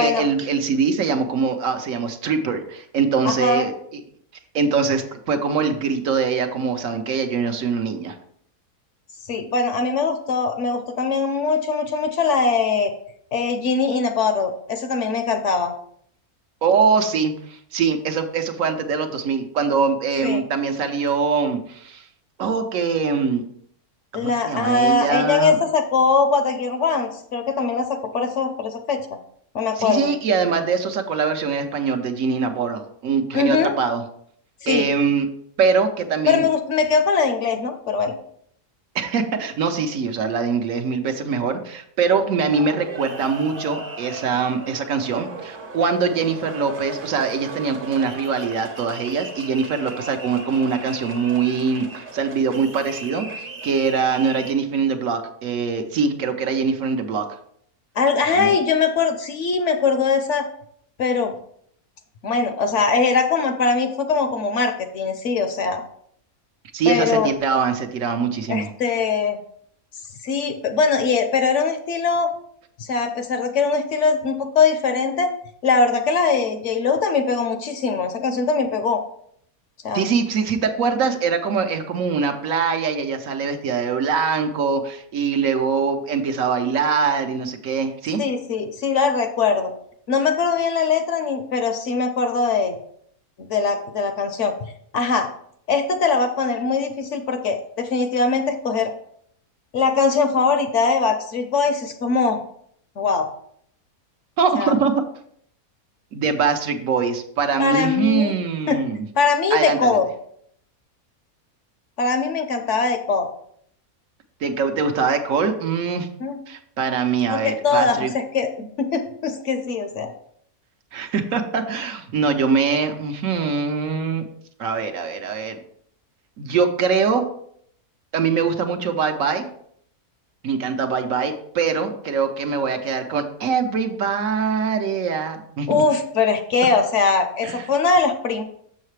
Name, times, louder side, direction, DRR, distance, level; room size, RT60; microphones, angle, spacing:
voice 1, 0.0-4.0 4.5-8.2 16.6-22.0 22.4-23.4 24.1-25.6 29.8-34.0 34.6-35.3 35.6-36.4 38.9-57.3 58.3-58.5 66.7-68.7 79.9-88.2 104.4-104.9 106.1-109.0 109.5-110.0 114.4-116.1 116.5-118.1 120.9-124.2 124.6-125.6 126.4-127.3 128.1-129.5 130.4-135.8 137.4-137.7, right 5 dB, 70° right, 6 dB, 1.1 m, -23 dB
voice 2, 3.2-3.7 9.3-12.9 13.3-15.7 20.2-20.4 24.1-29.0 29.5-30.1 33.3-33.7 34.6-34.9 36.3-38.2 58.0-60.5 61.0-61.3 62.2-65.8 66.9-67.3 68.5-69.4 70.2-72.3 72.8-75.3 75.6-79.0 79.8-80.1 88.2-89.7 90.1-92.8 93.4-94.5 94.9-95.3 95.7-98.9 99.7-102.4 103.0-103.3 104.6-104.7 107.6-108.3 108.7-108.8 109.2-110.1 112.0-113.3 116.2-116.4 117.3-120.1 135.7-138.4, left 4 dB, 60° left, 7 dB, 0.9 m, -21 dB
sound 1, 42.5-54.5, right 2 dB, 40° right, 0.9 m, -37 dB
6.5 x 6.4 x 3.2 m, 0.66 s
omnidirectional pair, 1.5 m